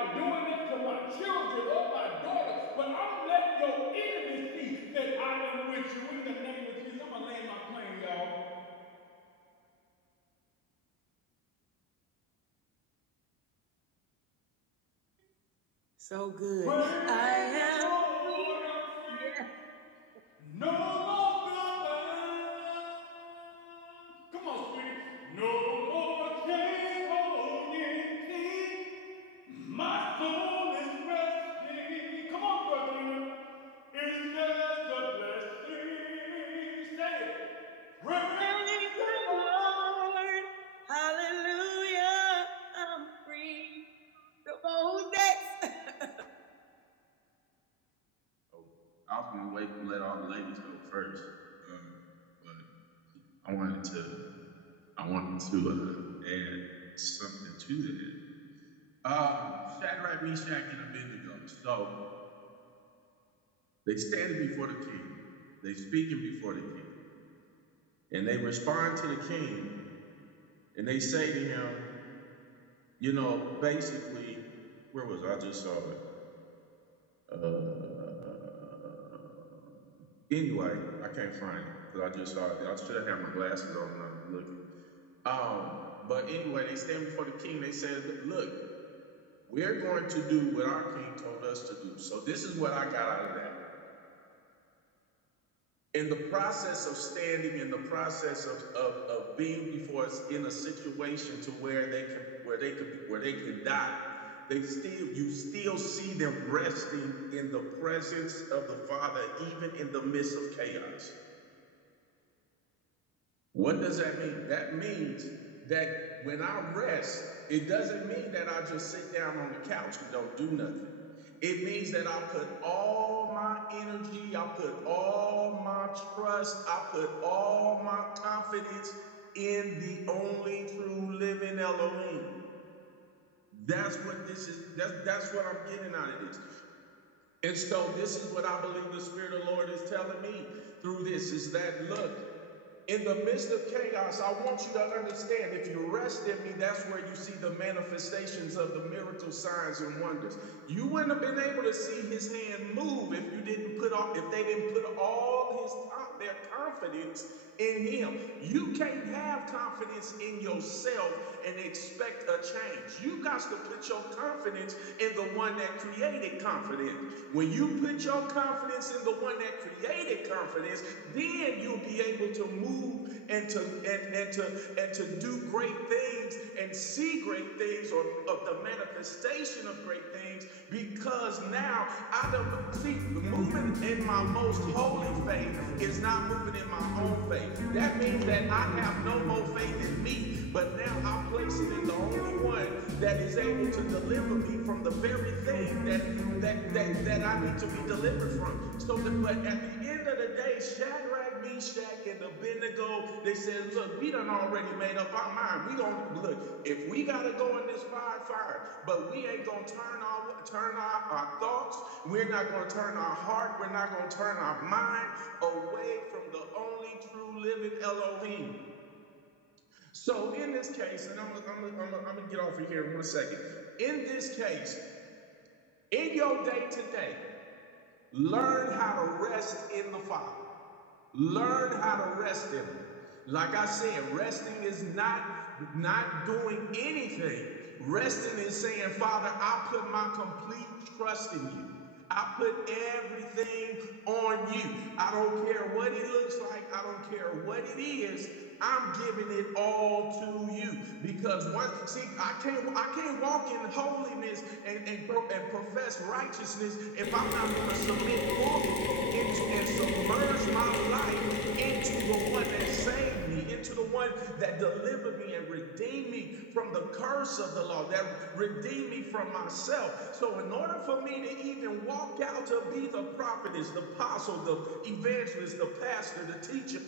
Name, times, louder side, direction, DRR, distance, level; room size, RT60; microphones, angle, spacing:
voice 1, 0.0-8.3 16.6-19.3 20.4-28.8 29.5-33.2 33.9-37.4 38.0-39.9, left 4 dB, 75° left, -6 dB, 2.3 m, -34 dB
voice 2, 16.1-16.7 17.1-18.0 18.2-18.6 19.2-19.5 38.4-40.5 40.9-43.7 44.5-46.1, right 12 dB, 40° right, 12 dB, 0.5 m, -32 dB
voice 3, 49.1-51.2 51.6-51.9 52.4-52.6 53.4-54.2 55.0-56.6 57.0-58.1 59.0-61.9 63.9-65.1 65.6-66.9 68.1-69.7 70.7-71.8 73.0-74.4 74.9-76.0 77.3-79.7 80.3-84.5 85.2-85.8 86.0-88.5 89.5-93.5 95.9-104.0 104.5-111.1 113.5-115.3 115.6-115.9 116.2-117.2 117.5-120.7 121.4-128.9 129.3-132.3 133.5-136.6 137.4-142.2 142.9-218.5 219.8-224.8 225.9-227.2 228.1-230.3 231.1-232.8 233.3-235.2 235.6-237.5 237.8-241.7 242.1-248.3 248.6-276.8, right 6 dB, 55° right, 6 dB, 1.4 m, -34 dB
sound 1, 182.2-199.7, right 1 dB, 10° right, 1.5 m, -35 dB
Mechanisms, 257.0-263.3, left 3 dB, 30° left, 1.5 m, -32 dB
16.0 x 6.4 x 8.1 m, 2.7 s
cardioid pair, 175°, 32 cm